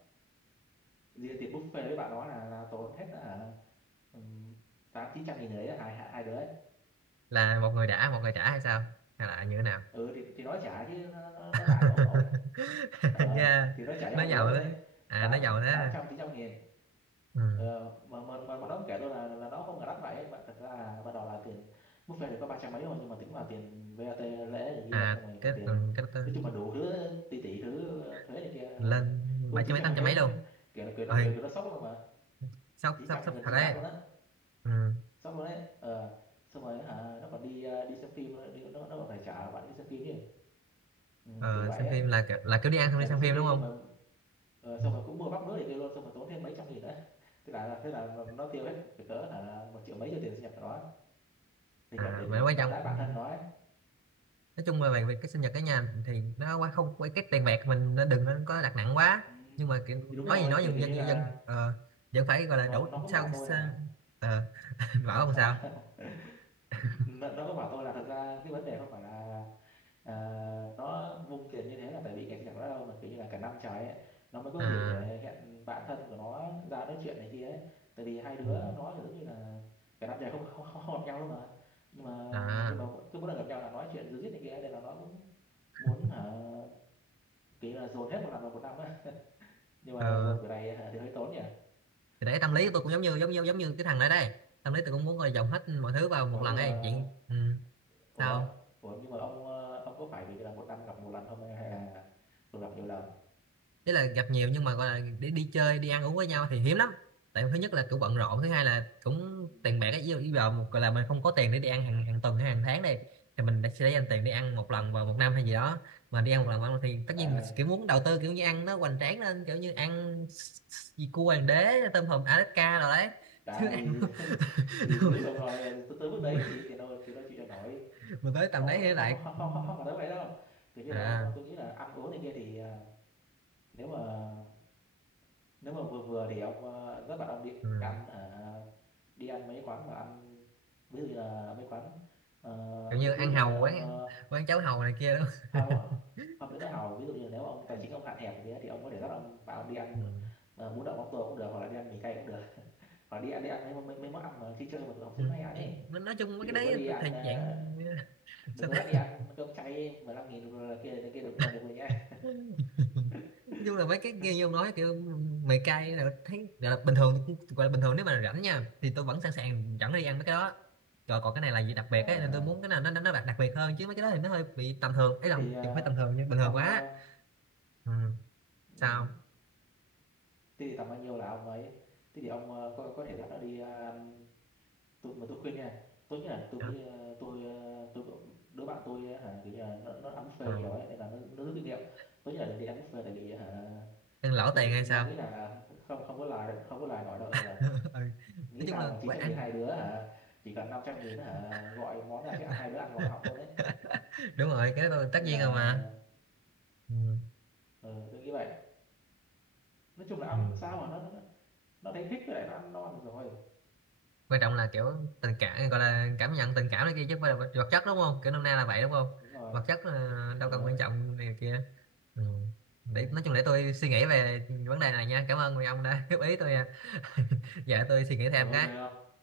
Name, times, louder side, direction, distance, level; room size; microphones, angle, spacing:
voice 1, 1.1-3.5 4.1-4.6 4.9-6.5 9.9-12.3 13.1-13.5 13.8-14.7 15.2-16.6 17.5-25.8 26.3-29.1 29.5-30.3 30.7-32.0 33.0-33.9 35.2-36.1 36.5-40.2 41.2-42.0 43.0-43.9 44.6-48.8 49.1-50.8 51.9-53.4 59.3-59.5 60.1-61.3 62.7-63.8 65.1-65.7 66.0-66.4 66.8-79.7 80.0-81.5 81.9-85.3 85.8-86.7 87.6-89.1 89.4-89.5 89.8-91.5 92.5-92.6 96.3-97.1 98.1-98.5 98.8-102.1 102.5-103.1 109.5-109.7 117.2-117.5 123.5-127.8 128.6-132.9 133.7-134.6 135.6-138.6 139.2-140.4 140.9-142.0 142.4-144.1 145.5-146.0 146.4-155.7 156.4-157.7 158.5-161.9 163.1-163.2 163.5-163.8 172.0-172.5 174.8-175.0 175.3-175.9 176.4-176.9 178.7-179.1 180.6-181.7 182.1-184.3 185.0-185.7 186.1-193.9 194.5-197.6 198.5-203.5 205.2-205.9 207.8-208.5 210.0-211.2 211.8-213.4 219.2-219.7 220.4-220.7 222.9-223.2 228.3-228.9, left 1 dB, 10° left, 4.7 m, -41 dB
voice 2, 7.3-8.9 9.2-9.8 11.5-13.7 14.1-14.7 15.1-16.0 17.3-17.7 24.9-25.2 25.4-26.5 28.8-30.3 31.1-31.3 32.4-32.5 32.8-33.2 33.4-33.8 34.6-35.0 41.4-43.7 44.8-44.9 52.0-53.2 54.6-59.2 59.6-61.8 62.1-63.9 64.2-65.6 66.7-67.1 74.6-75.0 78.4-78.6 82.3-82.8 85.8-86.1 90.0-90.4 92.2-94.3 94.6-97.6 98.2-98.5 103.9-107.0 107.3-113.0 113.4-123.1 123.6-125.2 126.2-126.6 128.0-129.8 130.9-131.3 137.6-137.9 142.9-145.8 146.2-146.4 147.7-147.8 149.9-150.2 155.2-159.0 161.4-161.5 161.9-163.1 163.6-170.5 171.1-176.8 177.9-178.2 178.8-179.1 186.6-186.7 190.5-190.7 194.2-195.1 197.3-199.4 201.3-201.8 202.5-202.7 203.0-203.1 203.6-205.8 206.9-207.3 210.3-210.6 214.3-221.7 222.2-222.5 222.9-228.7, right 6 dB, 75° right, 0.5 m, -30 dB
20.0 x 9.4 x 6.5 m
head